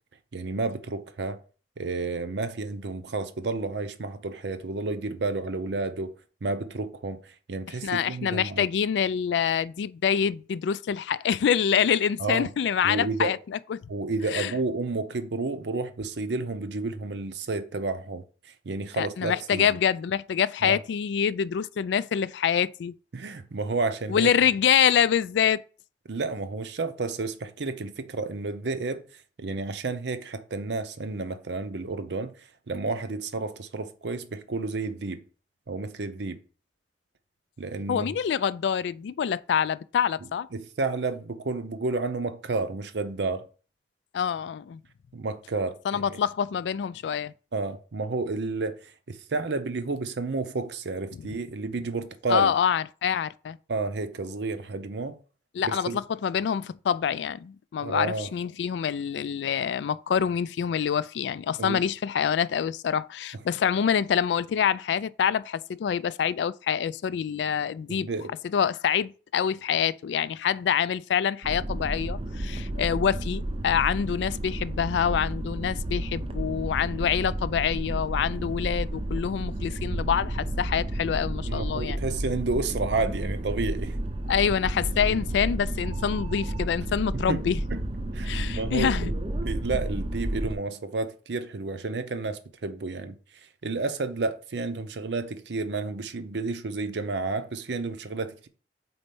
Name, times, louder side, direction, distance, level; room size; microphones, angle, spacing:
voice 1, 0.3-1.4 1.8-6.1 6.4-8.7 12.2-12.5 12.8-13.3 13.9-19.7 20.6-20.8 23.1-24.3 26.1-29.0 29.4-32.3 32.7-35.2 35.7-36.4 37.6-38.2 40.5-43.5 45.1-46.2 47.5-52.5 53.7-55.2 55.6-56.0 57.8-58.3 61.6-61.8 63.3-63.4 67.9-68.3 81.5-84.0 87.1-87.4 87.7-87.8 88.1-89.1 89.4-93.2 93.6-98.5, right 3 dB, 75° right, 0.6 m, -31 dB
voice 2, 7.8-13.4 13.7-13.8 14.3-14.5 19.0-22.9 24.1-25.6 37.9-40.5 44.1-44.8 45.8-47.3 52.3-53.6 55.5-55.9 56.2-68.1 68.5-82.0 84.3-87.6 88.2-89.1, left 8 dB, 80° left, 0.3 m, -26 dB
sound 1, 71.4-90.5, right 1 dB, 30° right, 0.5 m, -31 dB
4.3 x 4.1 x 5.3 m
head